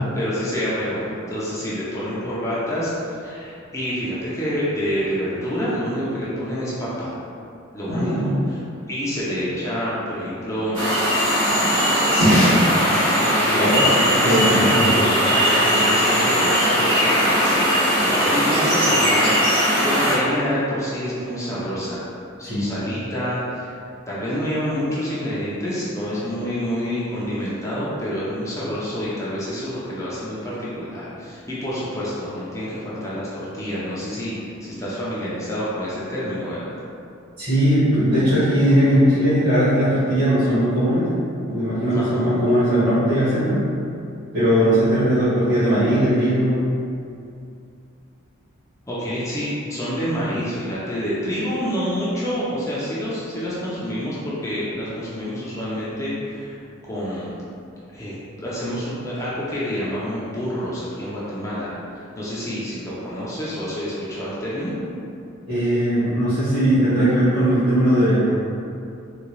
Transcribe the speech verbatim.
pero sí se llama igual. Entonces sí, le ponen corbatas y fíjate que de, de verdura lo único que le ponen es papa, lo único. Y se le echa, por ejemplo, sí, digamos, y la cebolla. Pero la idea de por sí es muy sabrosa. Su Sí. salita, tal vez no lleva muchos ingredientes, no es muy, muy condimentado, pero es muy sabroso y tal vez eso es lo que lo hace muy particular. Y por supuesto, no tienen que faltar las tortillas. No sé si, si estás familiarizado con ese término, ¿verdad? Sí, pues, de hecho aquí en Chile la verdad es que las tortillas no son muy comunes. Me imagino no son más comunes al norte y al centro. Pero no sé, en términos de tortillas de maíz, de trigo. Ok, sí, son de maíz, fíjate, de trigo no mucho, o sea, sí, los, sí las consumimos porque las consumimos usualmente con, eh, hacemos un- algo que le llamamos burros aquí en Guatemala. No sé si, si lo conoces o has escuchado el término. Eh, no sé si tendrá que ver con el término de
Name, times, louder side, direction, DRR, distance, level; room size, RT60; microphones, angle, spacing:
voice 1, 0.0-7.1 7.7-8.6 8.9-10.8 12.1-12.8 13.2-14.7 15.4-22.0 22.4-23.7 24.1-34.3 34.6-36.8 41.9-42.3 48.9-56.6 56.8-57.4 57.9-64.7, equal, 15° left, -9 dB, 0.5 m, -27 dB
voice 2, 7.9-8.4 13.6-14.9 22.4-22.7 37.4-41.1 41.4-43.6 44.3-46.7 65.5-68.3, equal, 55° right, -17 dB, 1.3 m, -19 dB
sound 1, 10.7-20.1, equal, 80° right, 1.5 m, -18 dB
3.7 x 2.3 x 3.0 m, 2.6 s
head